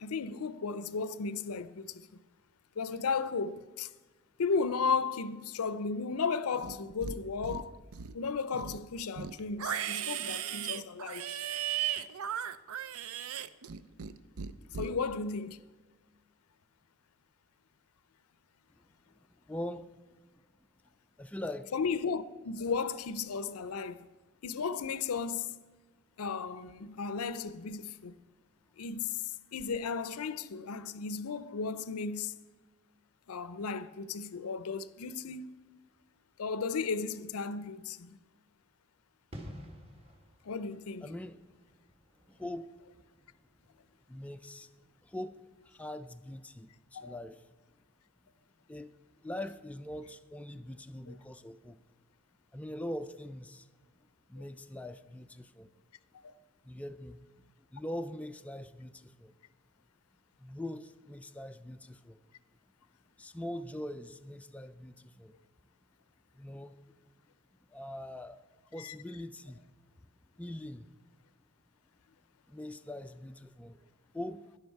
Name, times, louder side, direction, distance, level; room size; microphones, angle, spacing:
voice 1, 0.0-2.2 2.8-3.9 4.4-7.7 8.1-11.2 14.7-15.6 21.7-24.1 24.4-25.6 26.2-28.1 28.8-29.2 29.5-32.3 33.3-35.5 36.4-38.2 40.4-41.1 46.9-47.2 51.1-51.2 56.1-56.3 68.8-68.9, left 5 dB, 90° left, 0.5 m, -35 dB
Livestock farm animals working animals, 6.5-7.2 7.4-8.2 8.5-14.1 14.4-14.9, right 9 dB, 75° right, 0.5 m, -36 dB
voice 2, 19.5-19.9 21.2-21.7 41.0-41.4 42.3-42.7 44.1-44.7 45.0-47.4 48.7-48.9 49.2-51.8 52.5-53.7 54.3-55.7 56.6-57.2 57.7-59.3 60.4-62.2 63.2-65.3 66.3-66.8 67.7-68.4 68.7-69.6 70.4-70.9 72.5-74.6, left 1 dB, 5° left, 0.3 m, -42 dB
sound 1, 39.3-45.8 46.1-46.2, equal, 30° right, 1.6 m, -52 dB
12.0 x 10.5 x 4.6 m
head